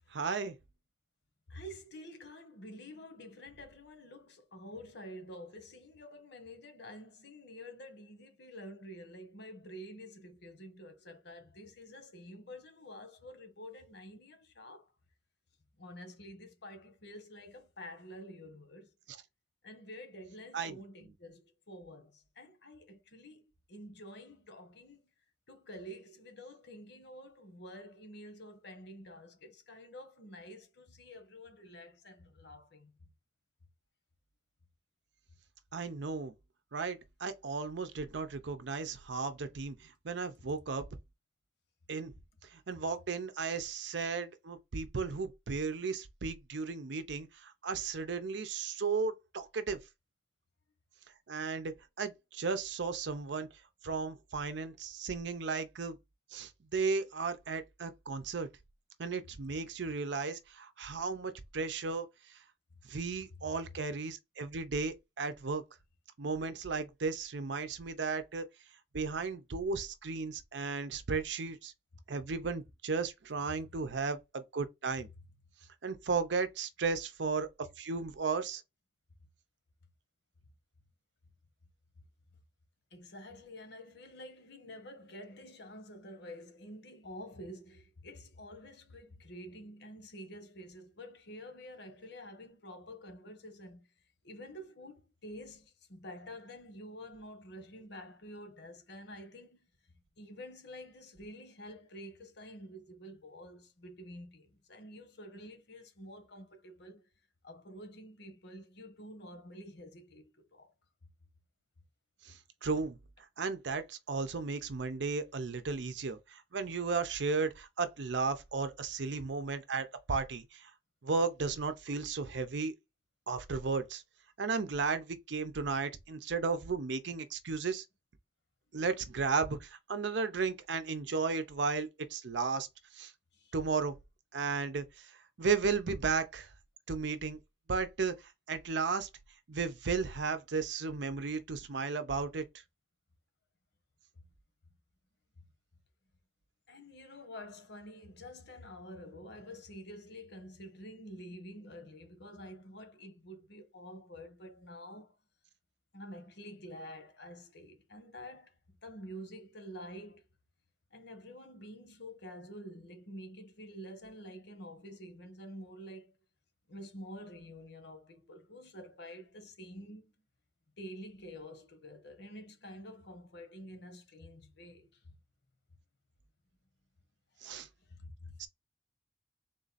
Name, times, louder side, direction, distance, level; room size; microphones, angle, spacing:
voice 1, 0.1-0.5 20.5-20.7 35.7-36.3 36.7-40.8 41.9-42.1 42.5-49.8 51.3-53.5 53.8-56.0 56.3-58.5 59.0-62.1 62.9-65.6 66.2-68.4 68.9-71.7 72.1-75.1 75.8-77.5 77.8-78.6 112.2-112.3 112.6-113.0 113.4-120.7 121.0-122.7 123.3-124.0 124.4-127.8 128.7-132.7 132.9-133.1 133.5-134.0 134.3-135.1 135.4-136.5 136.9-137.4 137.7-138.1 138.5-139.1 139.5-142.4 177.4-177.7 178.4-178.5, right 4 dB, 70° right, 0.6 m, -34 dB
voice 2, 1.5-14.9 15.8-18.9 19.6-23.4 23.7-25.0 25.5-32.9 82.9-93.9 94.2-99.7 100.2-107.0 107.4-110.7 133.3-133.5 146.7-155.1 155.9-158.5 158.8-160.2 160.9-166.1 166.7-170.1 170.8-174.9 178.0-178.3, equal, 65° left, 1.1 m, -49 dB
3.8 x 2.5 x 4.0 m
head